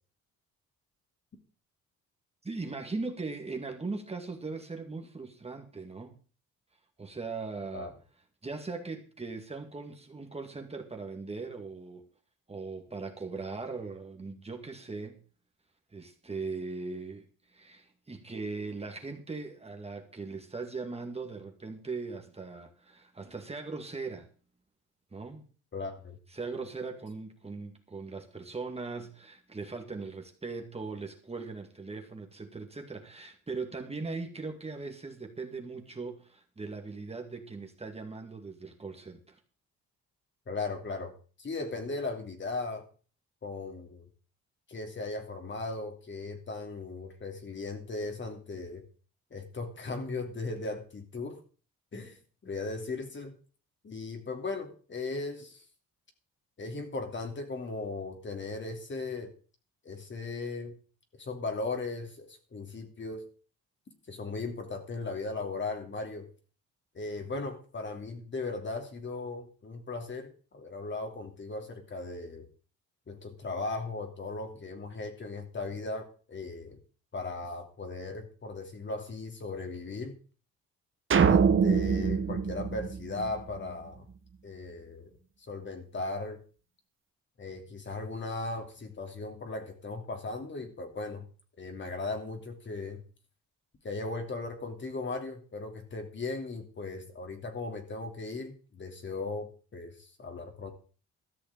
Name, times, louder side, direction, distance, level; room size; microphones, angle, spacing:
voice 1, 2.4-6.2 7.0-7.9 8.4-12.0 12.5-15.2 15.9-24.3 25.1-25.4 26.3-39.4, right 4 dB, 20° right, 2.1 m, -39 dB
voice 2, 25.7-26.2 40.5-41.1 41.4-42.8 43.4-44.1 44.7-48.8 49.3-51.4 51.9-53.4 53.8-55.6 56.6-59.3 59.8-60.7 61.2-63.3 64.1-66.3 66.9-72.5 73.1-76.8 77.1-80.2 81.2-84.1 84.4-85.1 85.5-86.4 87.4-91.3 91.6-93.0 93.8-100.7, left 3 dB, 40° left, 3.0 m, -37 dB
sound 1, 81.1-83.6, right 6 dB, 40° right, 1.3 m, -24 dB
13.5 x 6.4 x 7.5 m
cardioid pair, 90°, 30 cm